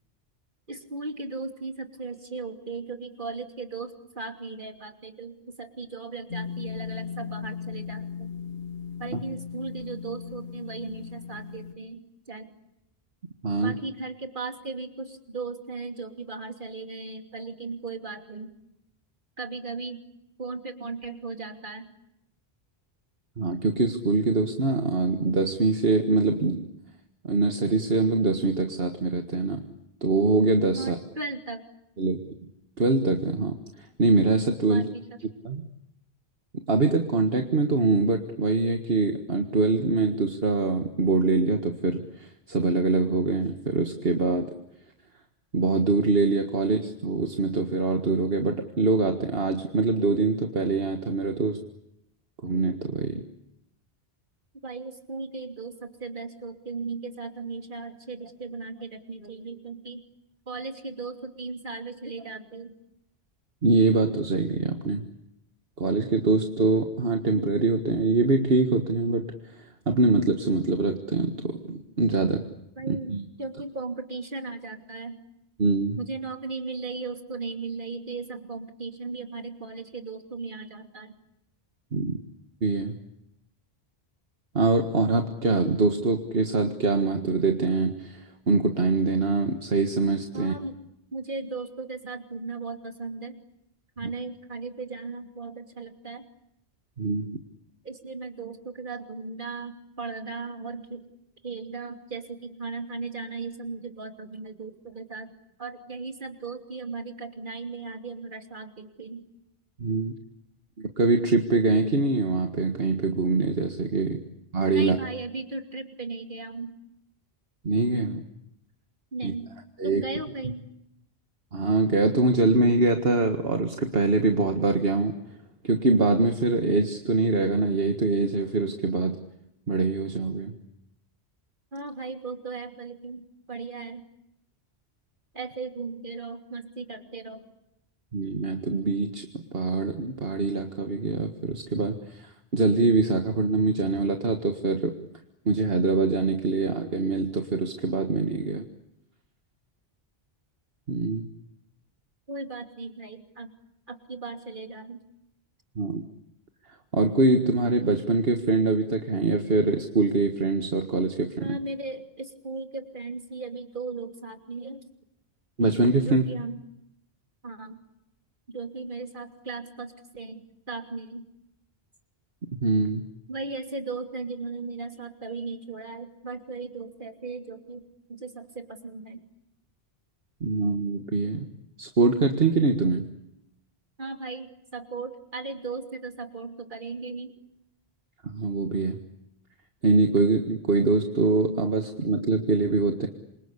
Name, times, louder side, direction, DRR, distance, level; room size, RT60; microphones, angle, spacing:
voice 1, 0.7-8.4 9.0-12.0 12.3-12.5 13.6-18.5 19.4-20.0 20.4-21.9 30.7-31.7 34.7-35.0 54.6-60.0 60.5-62.8 72.8-75.2 75.9-81.1 90.3-90.8 91.1-93.4 94.0-96.3 97.8-101.0 101.4-109.3 114.7-116.8 119.1-119.5 119.8-120.7 131.7-134.1 135.3-137.4 152.3-153.5 153.9-155.0 161.4-164.8 166.0-166.6 167.4-167.8 168.5-171.3 173.3-179.2 184.0-187.3, right 3 dB, 50° right, 5 dB, 3.1 m, -37 dB
sound 1, 6.3-11.7, left 6 dB, 75° left, 1.6 m, -37 dB
voice 2, 13.4-13.8 23.4-26.7 27.2-29.6 30.0-31.0 32.0-32.2 32.8-34.9 35.5-35.7 36.5-44.6 45.5-51.6 52.4-53.2 63.6-65.0 65.8-72.5 72.9-73.3 75.6-76.0 81.9-82.2 82.6-83.0 84.5-90.5 97.0-97.4 109.8-110.2 110.8-114.2 114.5-115.0 117.6-118.2 119.2-119.3 119.8-120.0 121.5-125.2 125.6-129.2 129.7-130.5 138.1-144.9 145.5-148.7 150.9-151.3 155.8-156.0 156.9-161.6 165.6-166.3 172.6-173.1 180.4-181.5 181.8-183.1 188.2-189.0 189.8-193.1, right 3 dB, 65° right, 5 dB, 1.9 m, -24 dB
27.5 x 25.0 x 8.5 m, 0.84 s
omnidirectional pair, 1.1 m